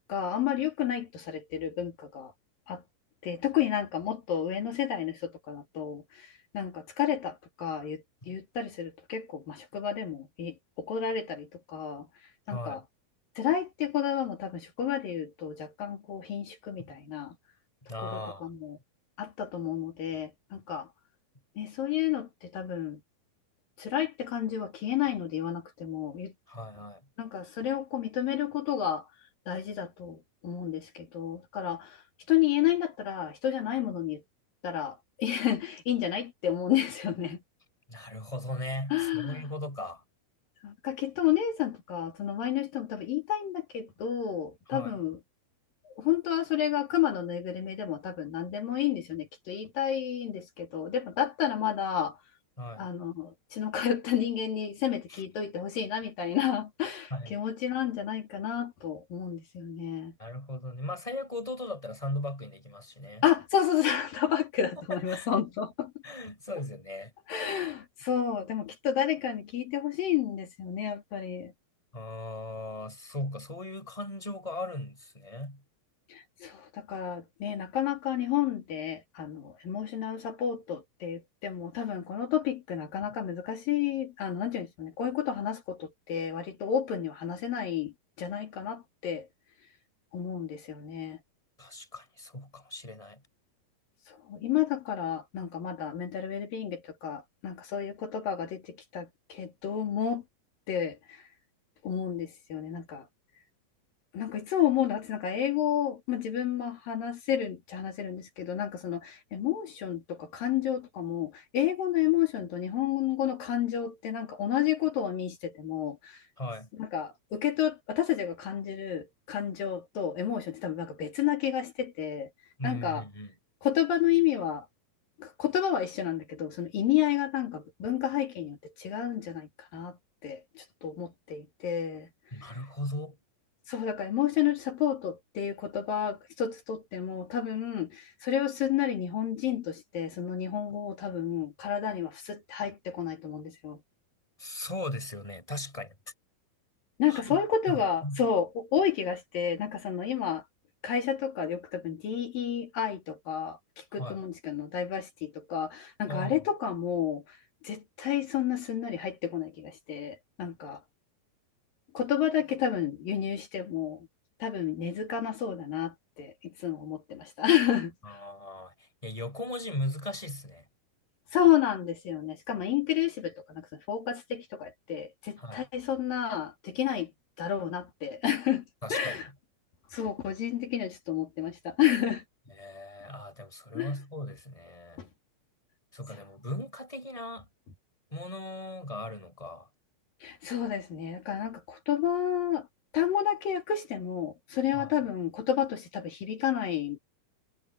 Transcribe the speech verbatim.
があんまり良くないとされてる文化があって、特になんかもっと上の世代の人とかだと、なんか疲れたとか言言ったりすると結構、まあ、職場でもい怒られたりとか、なんはか辛いっていう言葉も多分職場で言うと若干こう貧縮みたいなとい。ころとかあもあったと思うので、なんか、ね、そういうのって多分辛いって感じは消えないので言わなくても、ゆあ、はいはい。なんかそれをこう認めることが大事だと思うんですけど、だから人に言えないんだったら人じゃないものに言ったらいいんじゃないって思うんですよね。なるほどね。そういうことか。そうだからきっとお姉さんとかその周りの人も多分言いたいんだけど、多はい。分本当はそれが熊のぬいぐるみでも多分何でもいいんですよね。きっと言いたいんですけど、でもだったらまだはい。あの血の通った人間にせめて聞いといてほしいなみたいな は気い。持ちなんじゃないかなと思うんですよね。なるほどね。まあ最悪弟だったらサンドバッグにできますしね。あ、そうそうそう、タバックだと思います、本当。そうですよね。そう、でもきっと誰かに聞いてほしいんですよね、やっぱり。ああ、そうか、そういう感情があるんですね。そう、だからね、なかなか日本であのエモーショナルサポートって言っても、多分このトピックなかなか難しい、あの、なんていうんですかね、こういうことを話すことって割とオープンには話せないんじゃないかなって思うんですよね。確かにそうかもしれない。そう、今だからなんかまだメンタルウェルビーイングとか、なんかそういう言葉が出てきたけどもって思うんですよね。なんかなんかいつも思うのは、私なんか英語、まあ、自分も話せるっちゃ話せるんですけど、なんかそのエモーションとか感情とかも、英語のエモーションと日本語の感情ってなんか同じことを意味してても、はい。なんか受け取私たちが感じる感情とエモーションって多分なんか別な気がしてて、うんうんなんか言葉の意味は、言葉は一緒なんだけど、その意味合いがなんか文化背景によって違うんじゃないかなってちょっと思っていて。うん。なるほど。そうだからエモーショナルサポートっていう言葉一つとっても多分それをすんなり日本人としてその日本語を多分体にはふすって入ってこないと思うんですよ。そうですよね。確かに。なんかそういうことがそうお多い気がして、なんかその今会社とかでよく多分 ディーイーアイ とか聞くとはい。思うんですけど、ダイバーシティとかなんかあれあとかも絶対そんなすんなり入ってこない気がして、なんか言葉だけ多分輸入しても多分根付かなそうだなっていつも思ってました。あ、あーいや、横文字難しいっすね。そうなんですよね。しかもインクルーシブとかなんかそのフォーカス的とかやって絶はい。対そんなできないだろうなって確かに。そう個人的にはちょっと思ってました。えー、あー、でもそれはそうですね。そうか、でも文化的なものがあるのか。そうですね。だからなんか言葉単語だけ訳してもそれは多はい。分言葉として多分響かない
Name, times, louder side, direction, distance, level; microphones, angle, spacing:
voice 1, 0.0-2.3 2.7-2.8 3.2-12.1 12.5-12.8 13.4-17.4 18.0-18.8 19.2-20.9 21.6-23.0 23.8-26.3 27.2-29.1 29.5-32.0 32.3-34.2 34.6-37.4 38.9-39.4 40.6-45.2 46.0-52.2 52.8-60.1 63.2-65.9 67.3-71.5 76.1-89.3 90.1-91.2 94.1-100.2 100.7-101.2 101.8-103.1 104.1-116.2 116.7-122.3 122.6-123.0 123.6-124.7 125.2-130.0 130.2-132.1 132.4-132.6 133.7-143.8 147.0-150.4 150.8-157.4 157.6-160.8 161.9-164.1 164.4-168.2 171.3-177.1 177.4-178.6 178.9-179.3 179.9-182.2 183.8-183.9 185.0-185.1 190.2-192.7 192.9-197.0, left 10 dB, 75° left, 4.3 m, -30 dB
voice 2, 12.5-12.8 16.8-16.9 17.9-18.5 26.5-27.1 37.9-40.0 44.7-45.0 52.6-52.9 55.1-55.2 55.6-55.9 57.1-57.4 60.2-63.2 64.6-65.3 66.0-67.1 71.9-75.6 91.6-93.2 116.4-116.7 122.6-123.3 132.3-133.2 144.4-145.9 147.1-147.4 147.7-148.3 154.0-154.2 156.1-156.4 160.7-160.8 168.0-170.7 175.4-175.7 178.8-179.3 182.5-185.0 185.9-187.5 188.1-189.7 194.7-194.9, left 1 dB, 10° left, 5.4 m, -38 dB
omnidirectional pair, 4.1 m